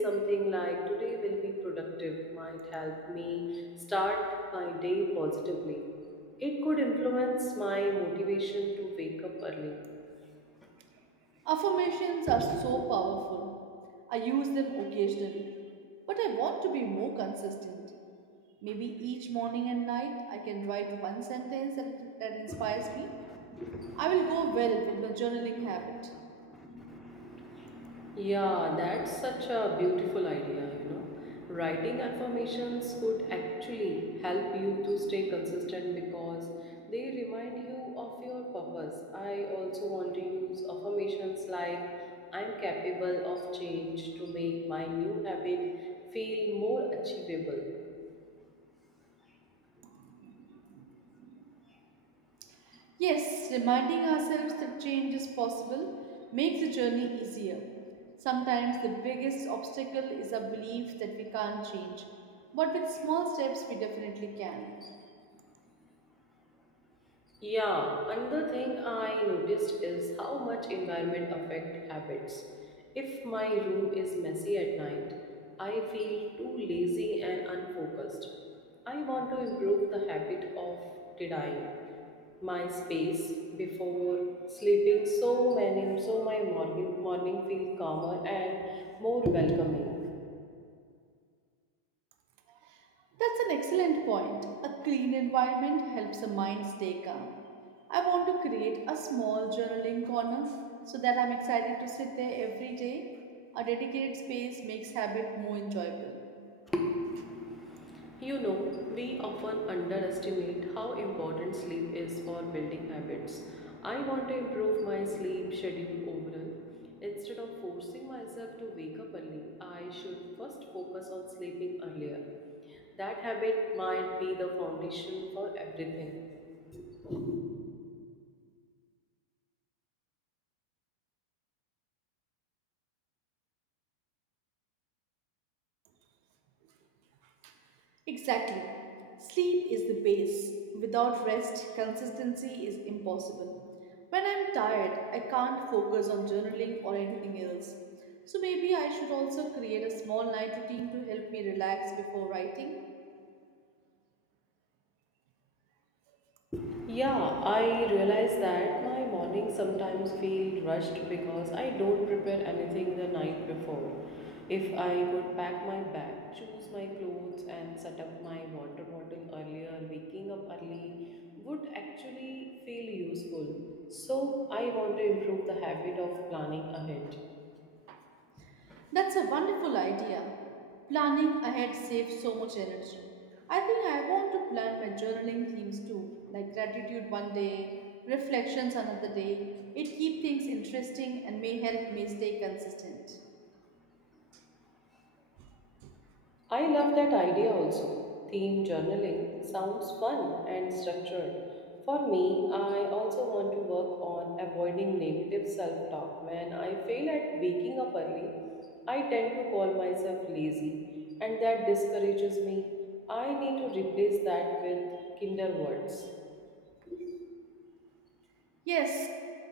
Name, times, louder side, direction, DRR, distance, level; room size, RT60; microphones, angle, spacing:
voice 1, 0.0-3.6 3.9-4.2 4.5-5.8 6.4-9.8 12.4-12.5 12.7-12.8 22.5-24.0 25.7-26.2 26.5-41.8 42.3-45.6 46.1-47.7 64.8-64.9 67.4-71.6 71.9-72.4 72.9-75.0 75.6-78.1 78.9-80.8 81.2-81.7 82.4-84.2 84.5-90.0 106.7-122.2 123.0-126.1 126.7-127.4 156.5-170.9 171.4-173.6 173.9-177.0 196.5-197.9 198.3-201.3 201.9-208.3 208.9-210.8 211.2-212.6 213.1-214.8 215.2-216.0 216.9-217.1, equal, 5° left, 0 dB, 0.8 m, -33 dB
voice 2, 11.5-13.5 14.1-15.5 16.1-17.8 18.6-23.1 24.0-26.0 50.2-50.4 50.7-50.8 53.0-55.9 56.3-57.7 58.2-62.0 62.5-64.7 93.2-97.3 97.9-100.6 100.9-103.1 103.5-106.2 137.4-137.5 138.1-138.7 139.2-143.5 144.1-147.7 148.3-152.8 177.9-178.0 178.8-180.3 180.9-183.1 183.5-187.7 188.1-189.4 189.7-193.2 218.7-219.1, right 6 dB, 45° right, 6 dB, 0.4 m, -32 dB
7.0 x 5.3 x 3.1 m, 2.3 s
figure-of-eight pair, 90°, 0 cm